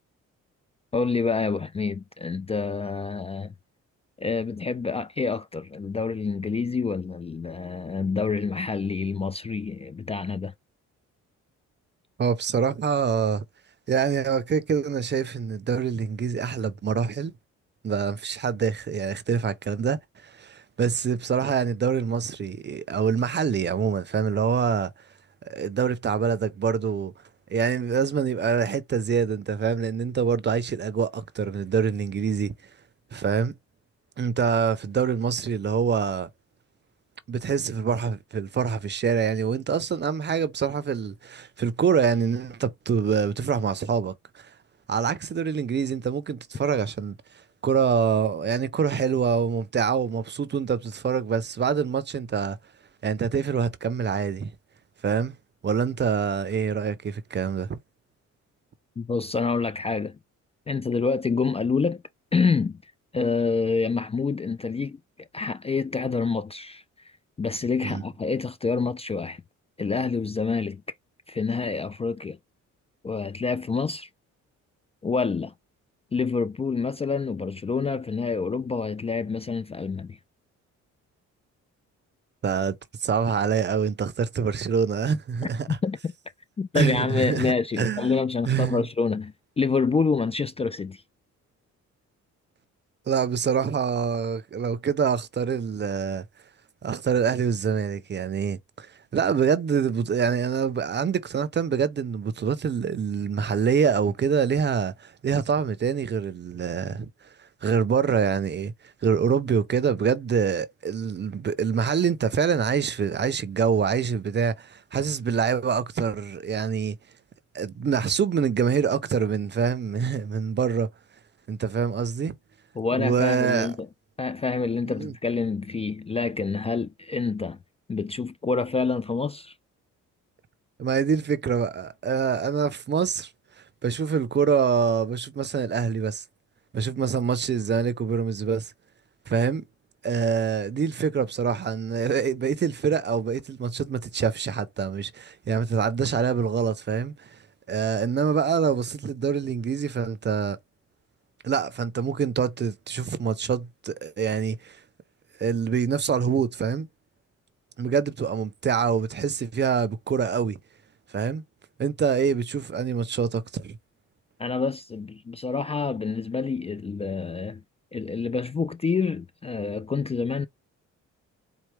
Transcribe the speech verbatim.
قول لي بقى يا ابو حميد، انت آه، بتحب ايه اكتر، الدوري الانجليزي ولا ال- آه، الدوري المحلي المصري بتاعنا ده؟ هو بصراحة يعني هو كده كده أنا شايف إن الدوري الإنجليزي أحلى بمراحل. ما مفيش حد يخ... يعني يختلف على الكلام ده. بس بصراحة يعني الدوري المصري أو المحلي عموما، فاهم اللي هو الدوري بتاع بلدك برضو. يعني لازم يبقى حتة زيادة، أنت فاهم، لأن أنت برضو عايش الأجواء أكتر من الدوري الإنجليزي. فاهم. أنت في الدوري المصري اللي هو بتحس في الفرحة في الفرحة في الشارع يعني، وانت اصلا اهم حاجة بصراحة في ال... في الكورة يعني ان انت بت... بتفرح مع اصحابك. على عكس الدوري الانجليزي، انت ممكن تتفرج عشان كرة، يعني كرة حلوة وممتعة ومبسوط وانت بتتفرج، بس بعد الماتش انت يعني انت هتقفل وهتكمل عادي. فاهم. ولا انت ايه رأيك ايه في الكلام ده؟ بص، انا اقول لك حاجه. انت دلوقتي جم قالوا لك آه، يا محمود، انت ليك حقيه تحضر الماتش، بس ليك حق- مم. حقيه اختيار ماتش واحد: الاهلي والزمالك في نهائي افريقيا وهتلعب في مصر، ولا ليفربول مثلا وبرشلونه في نهائي اوروبا وهيتلعب مثلا في المانيا؟ انت بتصعبها عليا اوي، انت اخترت برشلونة. طب يا عم ماشي، خلينا مش هنختار برشلونة، ليفربول ومانشستر سيتي. لا بصراحة، لو كده اختار ال اختار الاهلي والزمالك يعني. لا بجد البط- يعني انا ب- عندي اقتناع تام بجد ان البطولات ال- المحليه او كده ليها ليها طعم تاني غير ال غير بره يعني ايه، غير اوروبي وكده بجد. ال- المحلي انت فعلا عايش في عايش الجو، عايش البتاع، حاسس باللعيبه اكتر يعني، محسوب من الجماهير اكتر من فاهم. من بره. انت فاهم قصدي. هو انا و فاهم اللي انت فا- فاهم اللي انت بتتكلم فيه، لكن هل انت بتشوف كورة فعلا في مصر؟ ما هي دي الفكرة بقى. آه، أنا في مصر بشوف الكرة، بشوف مثلا الأهلي بس، بشوف مثلا ماتش الزمالك وبيراميدز بس. فاهم. آه دي الفكرة بصراحة، إن بقية الفرق أو بقية الماتشات ما تتشافش حتى، مش يعني ما تتعداش عليها بالغلط. فاهم. آه إنما بقى لو بصيت للدوري الإنجليزي فأنت، لا فأنت ممكن تقعد تشوف ماتشات يعني اللي بينافسوا على الهبوط. فاهم. بجد بتبقى ممتعة وبتحس فيها بالكرة قوي. فاهم. انت ايه بتشوف انهي ماتشات اكتر؟ انا بس ب- بصراحة بالنسبة لي ال- ال- اللي بشوفه كتير، آه، كنت زمان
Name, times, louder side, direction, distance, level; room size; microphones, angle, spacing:
voice 1, 0.9-3.5 4.2-10.5 59.0-60.2 60.7-62.0 62.3-67.1 67.4-69.4 69.8-70.8 71.3-72.4 73.0-74.1 75.0-75.5 76.1-80.2 85.8-86.0 86.6-91.0 122.8-123.8 124.2-127.6 127.9-129.5 164.4-167.6 167.9-170.5, left 4 dB, 20° left, 0.4 m, -27 dB
voice 2, 12.2-13.4 13.9-17.3 17.8-24.9 25.4-27.1 27.5-32.5 33.1-33.5 34.2-36.3 37.3-44.5 44.9-47.2 47.6-52.6 53.0-54.5 55.0-55.4 55.6-57.8 67.8-68.0 82.4-85.7 86.7-88.1 88.5-88.8 93.1-96.2 96.8-98.9 99.1-107.1 107.6-108.7 109.0-117.0 117.5-120.9 121.5-122.4 123.0-123.7 124.9-125.1 130.8-133.3 133.8-136.2 136.7-138.7 139.3-139.6 140.0-147.3 147.7-150.6 151.4-154.8 155.4-156.9 157.8-160.6 161.1-161.4 161.8-163.8, right 6 dB, 35° right, 0.6 m, -25 dB
4.6 x 2.3 x 3.2 m
cardioid pair, 90°, 30 cm